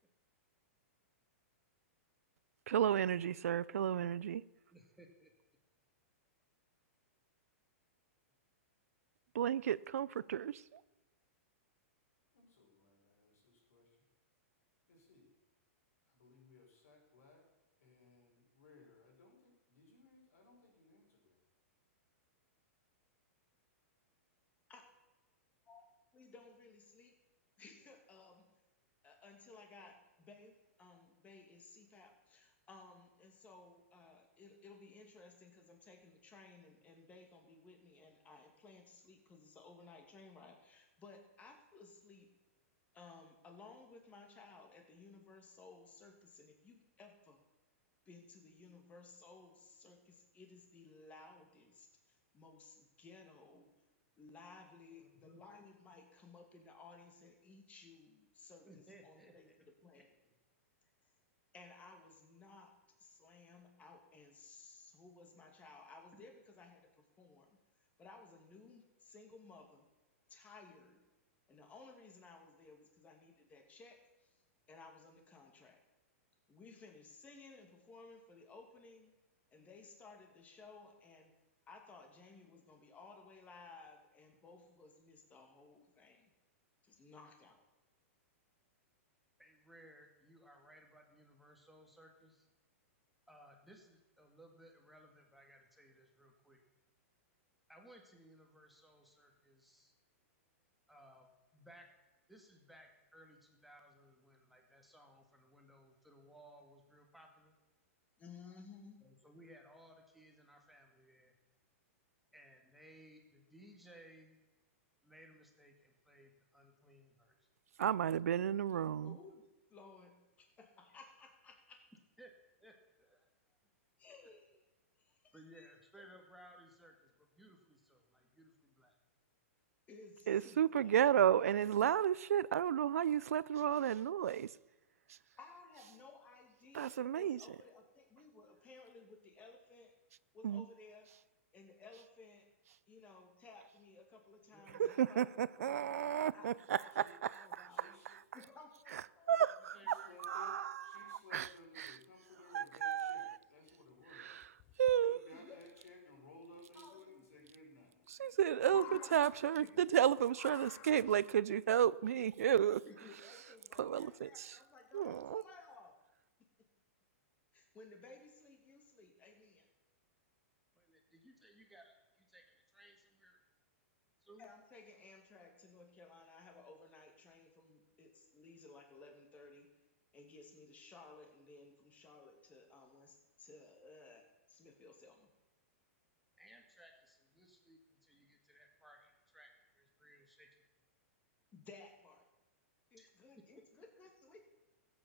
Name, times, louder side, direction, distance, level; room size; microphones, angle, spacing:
voice 1, 2.7-4.4 9.3-10.8 117.8-119.2 130.3-134.5 135.1-135.2 136.7-137.4 140.4-140.6 144.7-147.3 147.8-147.9 148.9-149.0 149.3-151.5 151.8-151.9 152.5-153.4 154.2-154.4 154.8-155.2 158.2-162.8 163.8-164.6 164.9-165.4, right 9 dB, 85° right, 0.5 m, -33 dB
voice 2, 4.7-5.3 54.9-55.4 58.7-59.6 59.9-60.0 66.1-66.2 89.4-92.5 93.3-96.6 97.7-99.9 100.9-101.9 102.3-107.6 109.0-111.3 112.3-114.4 115.0-117.5 122.2-122.3 122.6-123.3 124.2-124.3 125.3-129.0 144.5-144.9 149.7-150.1 170.8-173.4 174.2-174.5 186.4-190.6 193.0-193.1, equal, ahead, 2.0 m, -61 dB
voice 3, 12.3-14.0 14.9-15.3 16.1-17.4 17.8-21.4 146.9-147.1 147.7-148.2 149.7-150.6 150.8-154.4 155.1-157.9, left 3 dB, 80° left, 5.2 m, -59 dB
voice 4, 26.1-27.2 27.6-28.5 29.0-42.3 42.9-47.4 48.1-53.7 54.2-60.1 61.5-69.9 70.3-71.1 71.5-74.4 74.7-75.8 76.5-79.1 79.5-81.4 81.7-86.3 86.8-87.6 108.2-109.1 119.0-119.4 119.7-121.8 124.0-124.7 125.0-125.7 129.9-131.5 135.4-139.9 140.3-141.1 141.5-142.5 142.9-146.5 146.8-146.9 147.3-147.8 148.3-149.4 155.0-155.7 156.7-157.3 158.6-159.2 159.6-159.7 162.8-166.0 166.6-166.7 167.5-169.7 174.4-179.7 180.1-184.2 184.5-185.3 191.5-192.3 192.9-194.4, left 3 dB, 20° left, 2.3 m, -58 dB
sound 1, 153.3-153.4 153.7-153.8 154.4-155.0 156.5-156.6 157.9-158.4 158.6-159.9 160.3-161.4 162.3-162.4, left 16 dB, 40° left, 0.5 m, -52 dB
15.0 x 8.6 x 7.2 m
hypercardioid pair, 135°, 8 cm